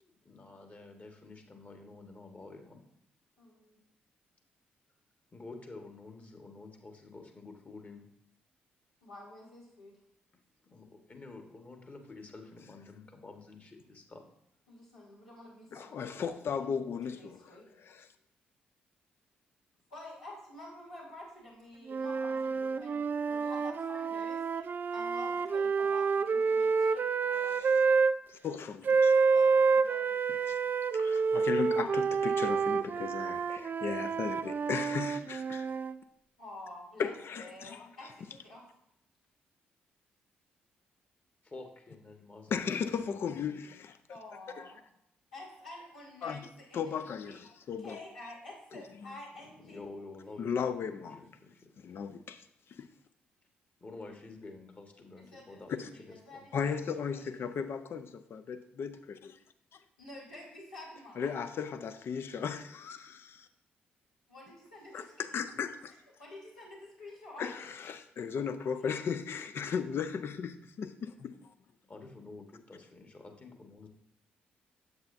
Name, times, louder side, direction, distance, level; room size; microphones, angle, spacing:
voice 1, 0.0-2.8 5.3-8.1 10.7-14.2 41.4-43.4 49.6-52.1 53.8-56.6 71.8-73.9, left 3 dB, 35° left, 1.5 m, -50 dB
voice 2, 3.4-3.8 9.0-10.0 14.7-16.2 16.6-17.7 19.9-28.0 29.3-30.5 36.4-38.6 44.1-44.8 45.3-47.4 47.8-49.8 55.2-57.5 60.0-61.4 64.3-65.1 66.2-67.5, left 1 dB, 85° left, 2.9 m, -50 dB
voice 3, 15.7-17.4 17.8-18.1 27.3-27.8 28.3-29.2 30.5-30.6 30.9-35.7 37.0-37.9 42.5-44.0 44.6-44.7 46.2-46.5 46.7-47.3 47.7-48.0 50.4-51.2 51.8-52.4 52.8-52.9 55.8-55.9 56.5-59.4 61.2-63.5 64.9-65.9 67.4-71.3, left 6 dB, 50° left, 0.6 m, -36 dB
Flute - C major - bad-tempo-staccato, 21.9-28.1 28.8-35.9, right 5 dB, 40° right, 0.4 m, -28 dB
8.0 x 7.7 x 2.6 m
figure-of-eight pair, 40°, 5 cm